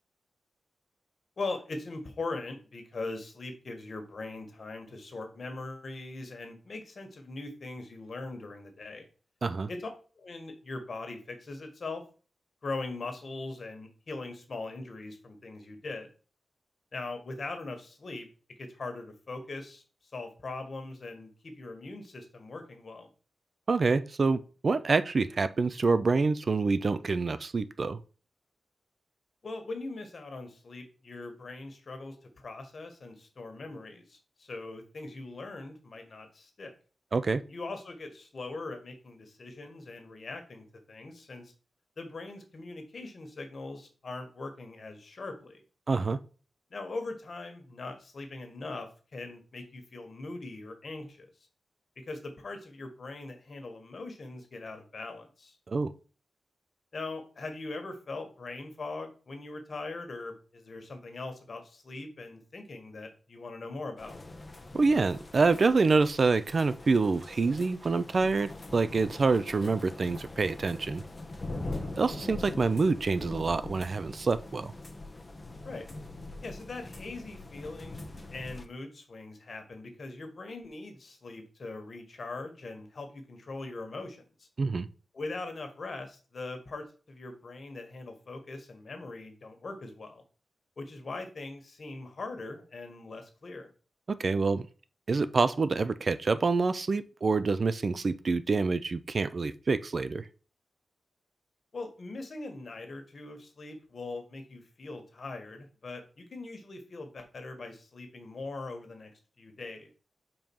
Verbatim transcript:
Well, it's important because sleep gives your brain time to sort memories and make sense of new things you learn during the day. Uh huh. It's also when your body fixes itself, growing muscles and healing small injuries from things you did. Now, without enough sleep, it gets harder to focus, solve problems, and keep your immune system working well. Okay, so what actually happens to our brains when we don't get enough sleep, though? Well, when you miss out on sleep, your brain struggles to process and store memories, so things you learned might not stick. Okay. You also get slower at making decisions and reacting to things since the brain's communication signals aren't working as sharply. Uh huh. Now, over time, not sleeping enough can make you feel moody or anxious because the parts of your brain that handle emotions get out of balance. Oh. Now, have you ever felt brain fog when you were tired, or is there something else about sleep and thinking that you want to know more about? Well, yeah, I've definitely noticed that I kind of feel hazy when I'm tired, like it's harder to remember things or pay attention. It also seems like my mood changes a lot when I haven't slept well. Right. Yeah, so that hazy feeling and mood swings happen because your brain needs sleep to recharge and help you control your emotions. Mm-hmm. Without enough rest, the parts of your brain that handle focus and memory don't work as well, which is why things seem harder and less clear. Okay, well, is it possible to ever catch up on lost sleep, or does missing sleep do damage you can't really fix later? Well, missing a night or two of sleep will make you feel tired, but you can usually feel better by sleeping more over the next few days.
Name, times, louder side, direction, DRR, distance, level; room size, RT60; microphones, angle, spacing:
voice 1, 1.4-9.0 9.7-9.9 10.2-12.0 12.6-16.1 16.9-19.8 20.1-23.1 29.4-36.7 37.5-41.5 42.0-45.6 46.7-51.3 52.0-55.6 56.9-64.2 71.6-72.0 75.6-75.9 76.4-78.0 78.3-84.5 85.1-90.2 90.8-93.7 101.7-109.1 109.4-109.9, left 3 dB, 55° left, 5 dB, 1.7 m, -41 dB
voice 2, 23.7-28.0 37.1-37.4 45.9-46.2 55.7-55.9 64.7-71.0 72.0-74.7 84.6-84.9 94.1-94.6 95.1-100.2, right 4 dB, 50° right, 13 dB, 0.5 m, -26 dB
sound 1, 64.0-78.7, left 2 dB, 25° left, 1.1 m, -43 dB
5.4 x 4.4 x 5.5 m, 0.37 s
cardioid pair, 65°, 0 cm